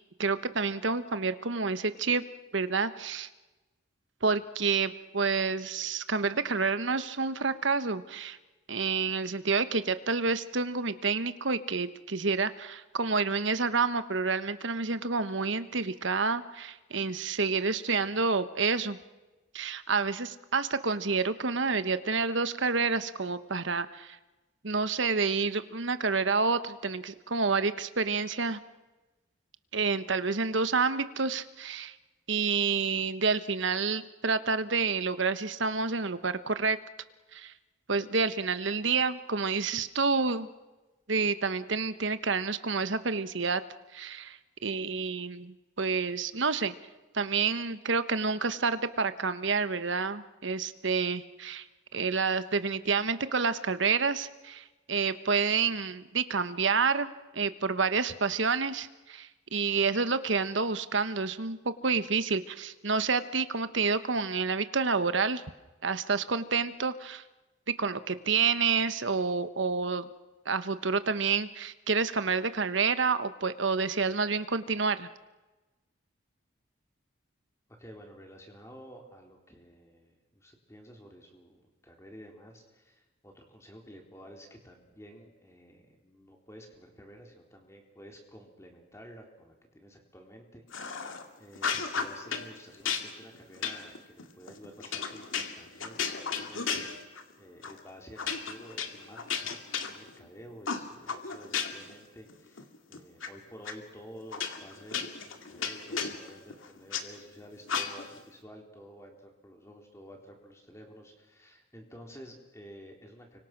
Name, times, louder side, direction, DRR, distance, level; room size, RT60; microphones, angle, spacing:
voice 1, 0.2-2.2 2.5-3.3 4.2-8.4 8.7-19.0 19.5-24.2 24.6-28.6 29.7-31.9 32.3-36.8 37.3-37.5 37.9-40.5 41.1-43.6 43.9-46.7 47.1-51.7 51.9-57.1 57.3-65.4 65.8-67.2 67.8-70.1 70.4-75.1, right 4 dB, 70° right, 12 dB, 1.2 m, -29 dB
voice 2, 77.8-113.4, equal, 15° left, 2 dB, 3.9 m, -51 dB
sound 1, 90.7-91.2 91.6-92.5 92.9-97.3 97.6-97.8 98.2-100.3 100.7-101.9 102.3-103.3 103.7-103.8 104.3-107.0 107.7-108.2, left 6 dB, 90° left, 2.3 m, -34 dB
30.0 x 25.0 x 6.1 m, 1.1 s
head